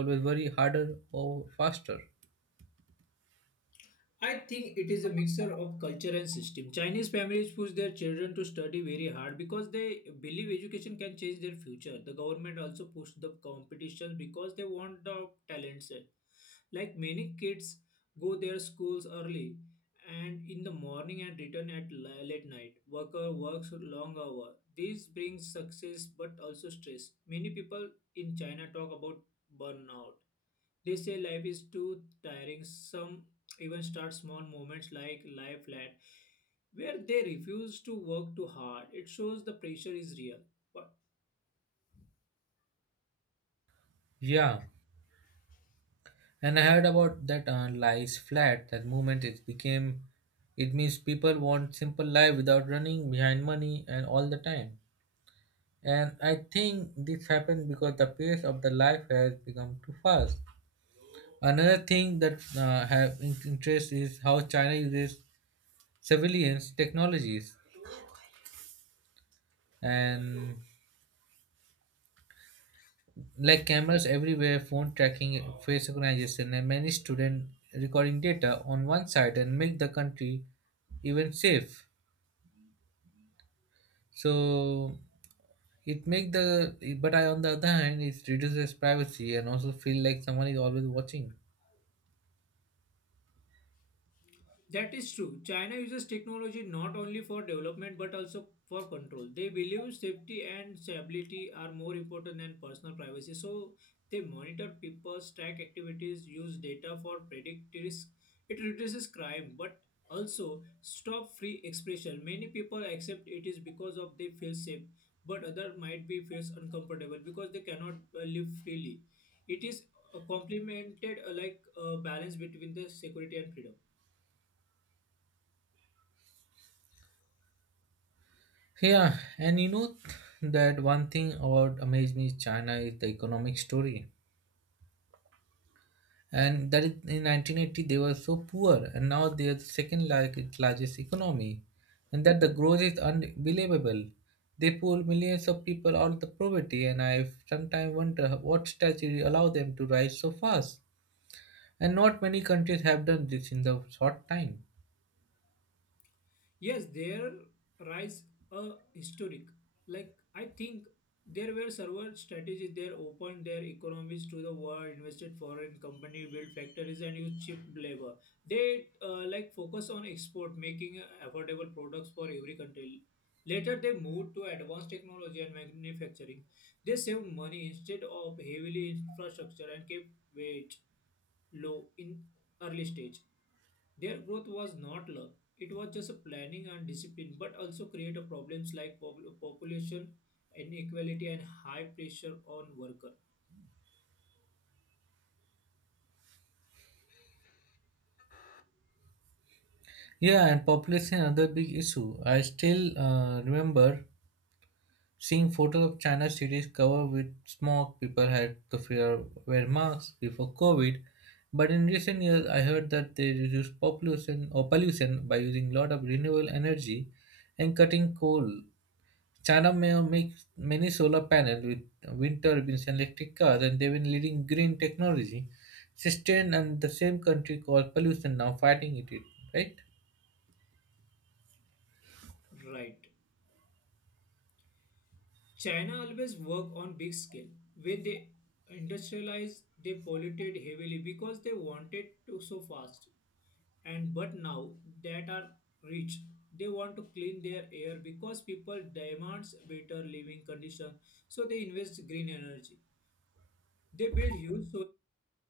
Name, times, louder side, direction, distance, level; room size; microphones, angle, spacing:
voice 1, 0.0-2.0 44.2-44.6 46.4-50.0 50.6-54.7 55.8-59.8 60.0-60.3 61.1-65.1 66.0-67.4 67.7-68.1 69.8-70.6 73.4-77.5 77.7-80.4 81.0-81.6 84.2-85.0 85.9-91.3 128.8-134.0 136.3-141.6 142.1-144.1 144.6-150.7 151.8-154.6 199.9-204.0 205.2-207.3 207.6-211.0 211.5-217.0 217.6-218.6 219.4-220.3 220.6-225.4 225.7-229.2 229.5-229.7, right 5 dB, 65° right, 0.4 m, -28 dB
voice 2, 4.2-16.0 16.4-17.8 18.2-19.7 20.0-29.2 29.5-30.2 30.8-36.3 36.7-40.4 40.7-40.9 42.0-42.1 72.7-72.9 94.3-94.4 94.7-108.1 108.5-109.8 110.1-114.9 115.2-119.0 119.5-123.7 156.6-157.5 157.8-159.6 159.9-160.9 161.3-168.2 168.4-173.0 173.5-180.7 181.5-182.3 182.6-183.2 184.0-190.1 190.5-193.1 197.1-197.6 198.3-198.6 232.5-233.0 235.6-238.4 238.7-243.0 243.8-245.6 245.8-252.8 253.9-254.8, left 3 dB, 45° left, 0.5 m, -40 dB
4.7 x 2.2 x 4.0 m
head